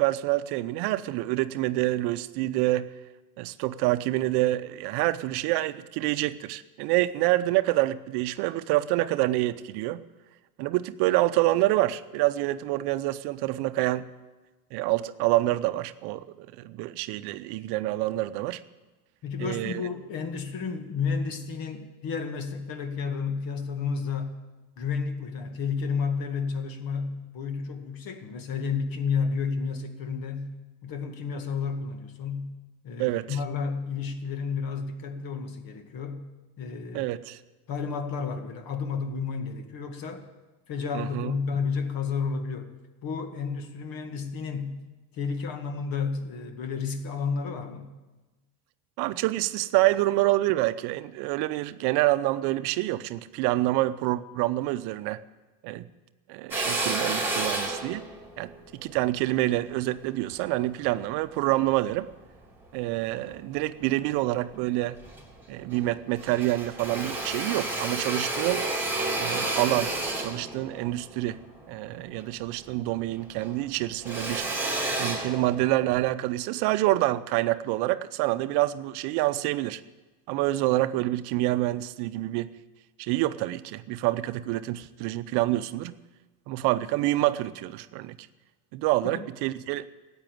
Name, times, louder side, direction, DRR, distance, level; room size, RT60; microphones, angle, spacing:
voice 1, 0.0-2.9 3.4-10.0 10.6-14.1 14.7-18.6 19.4-19.9 33.0-33.3 36.9-37.4 40.9-41.3 49.0-55.2 55.6-55.9 56.3-58.0 58.4-62.1 62.7-65.0 65.5-68.6 69.2-69.9 70.2-71.4 71.7-74.5 75.0-79.8 80.3-82.5 83.0-85.9 86.5-88.1 88.7-89.8, right 17 dB, 60° right, 13 dB, 0.8 m, -27 dB
voice 2, 19.2-24.4 24.8-30.5 30.8-32.5 32.8-36.2 36.6-37.1 37.7-40.3 40.7-42.7 43.0-44.8 45.2-47.9 89.0-89.2, left 5 dB, 50° left, 7 dB, 2.0 m, -31 dB
Drill, 56.5-61.0 61.6-62.8 63.2-64.2 64.5-64.6 64.9-65.9 66.1-72.8 73.1-76.0, right 2 dB, 5° right, 3.8 m, -32 dB
13.5 x 9.0 x 9.1 m, 1.2 s
hypercardioid pair, 90°, 45 cm